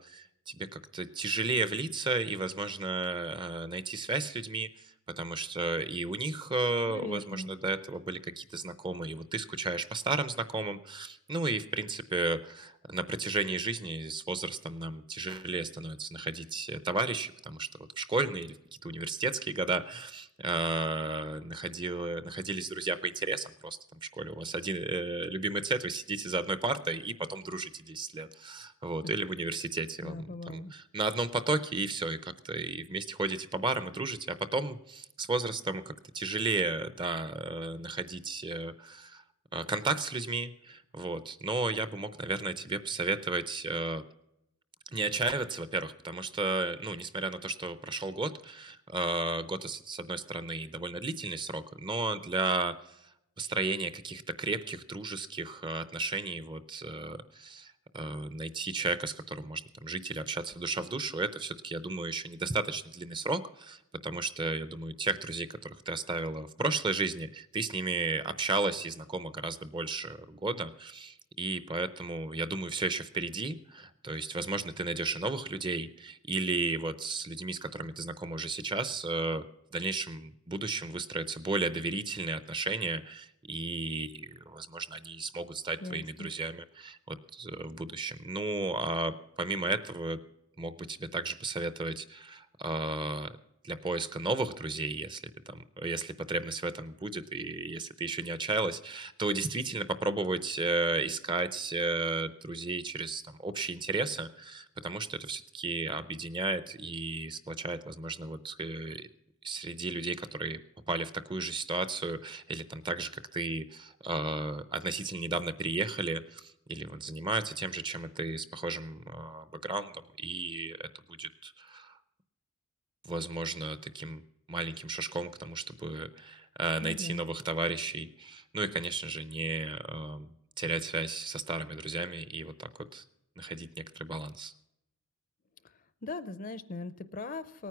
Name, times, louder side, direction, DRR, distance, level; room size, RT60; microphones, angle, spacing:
voice 1, 0.0-17.7 18.0-18.6 18.8-39.2 39.5-44.0 44.9-53.1 53.4-79.4 79.7-90.2 90.6-93.3 93.6-109.1 109.4-110.6 110.9-122.0 123.0-124.2 124.5-133.0 133.4-134.5, right 3 dB, 20° right, 14 dB, 0.6 m, -34 dB
voice 2, 6.9-7.5 29.0-29.1 30.0-30.7 85.8-86.3 126.8-127.2 136.0-137.7, left 2 dB, 40° left, 15 dB, 0.6 m, -39 dB
18.0 x 9.4 x 5.9 m, 0.83 s
head